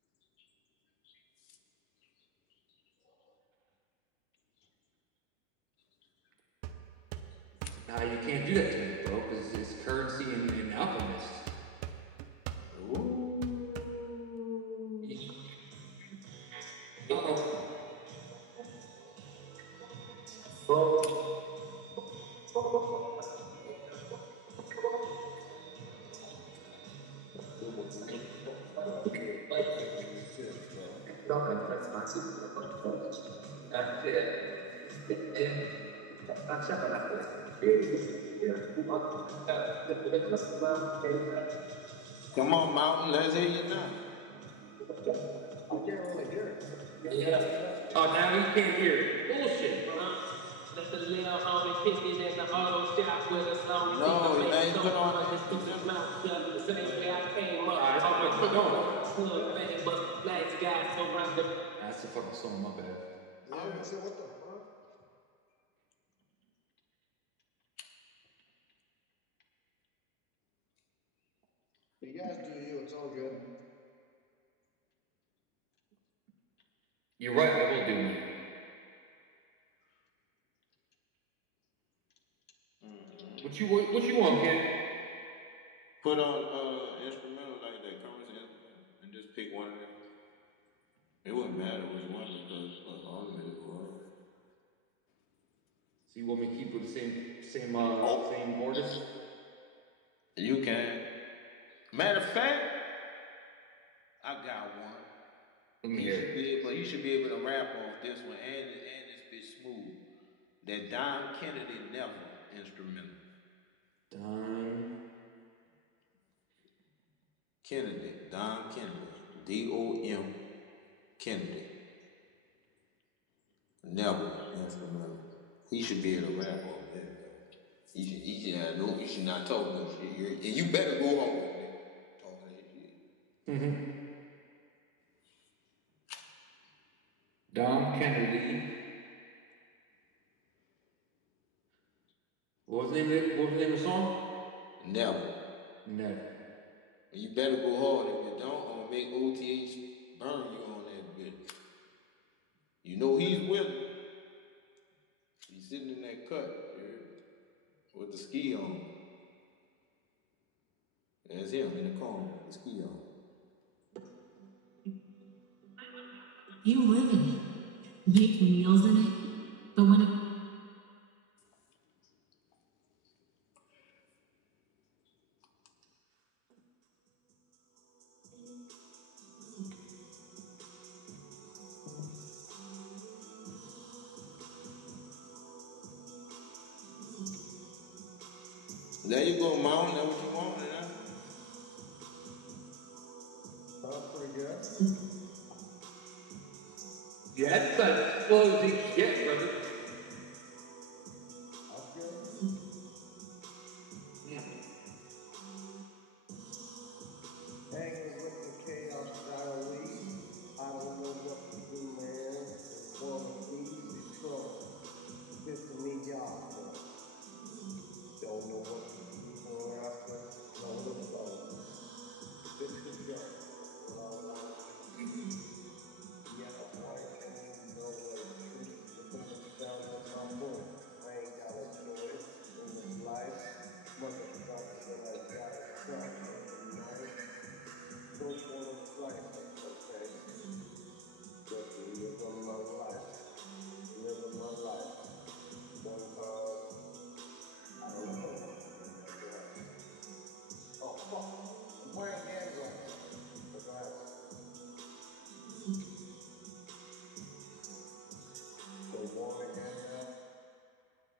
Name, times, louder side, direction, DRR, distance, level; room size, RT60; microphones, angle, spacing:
sound 1, 6.6-14.4, right 10 dB, 50° right, 0.9 m, -44 dB
voice 1, 7.9-11.4 15.0-29.2 29.5-29.9 30.2-42.4 44.2-45.8 46.6-47.4 47.9-61.5 61.8-63.0 77.2-78.2 83.4-84.7 96.2-98.9 102.2-102.3 102.6-102.7 105.8-106.3 114.1-114.9 133.5-133.8 137.5-138.7 142.7-144.1 145.9-146.3 164.0-164.1 164.4-164.5 165.6-167.4 167.8-170.1 178.3-189.1 190.3-194.0 194.6-205.9 206.3-207.8 208.2-209.3 209.6-215.5 215.8-216.0 216.4-227.9 228.2-229.8 230.1-230.6 231.0-231.3 231.6-232.1 232.5-234.0 235.0-238.5 238.7-241.6 241.9-242.3 243.1-246.3 246.7-248.2 248.8-260.0, right 6 dB, 75° right, -3 dB, 1.7 m, -35 dB
voice 2, 12.6-15.2 16.0-16.1 42.3-44.0 52.5-52.6 53.9-56.0 56.8-57.2 63.4-63.9 67.8-67.9 82.8-83.5 86.0-89.9 91.2-94.1 98.0-98.2 98.7-99.0 100.4-101.0 101.9-102.8 104.2-105.0 105.9-110.0 110.6-113.1 117.6-120.4 121.2-121.7 123.8-125.3 125.7-127.5 127.9-131.7 132.2-132.9 136.1-136.2 144.8-145.3 147.1-151.6 152.8-153.9 155.5-157.1 157.9-158.9 161.2-163.0 181.9-182.0 189.0-191.0, left 7 dB, 55° left, 4 dB, 1.5 m, -35 dB
voice 3, 27.3-29.4 29.8-31.0 36.1-36.2 45.7-46.6 47.2-48.0 58.1-59.6 63.5-64.6 72.0-73.4 193.8-194.6 201.7-202.2 207.7-210.0 210.6-214.6 215.5-216.9 218.2-220.2 220.6-221.5 222.6-223.4 223.8-224.8 226.3-228.7 229.1-230.6 231.0-232.2 232.6-233.3 234.0-237.1 238.2-240.1 241.5-243.0 243.9-244.9 245.8-246.6 247.8-249.5 250.8-251.3 251.8-253.0 253.5-253.9 258.9-260.0, left 3 dB, 25° left, 1 dB, 1.7 m, -43 dB
26.5 x 9.7 x 2.3 m, 2.4 s
hypercardioid pair, 115°, 40 cm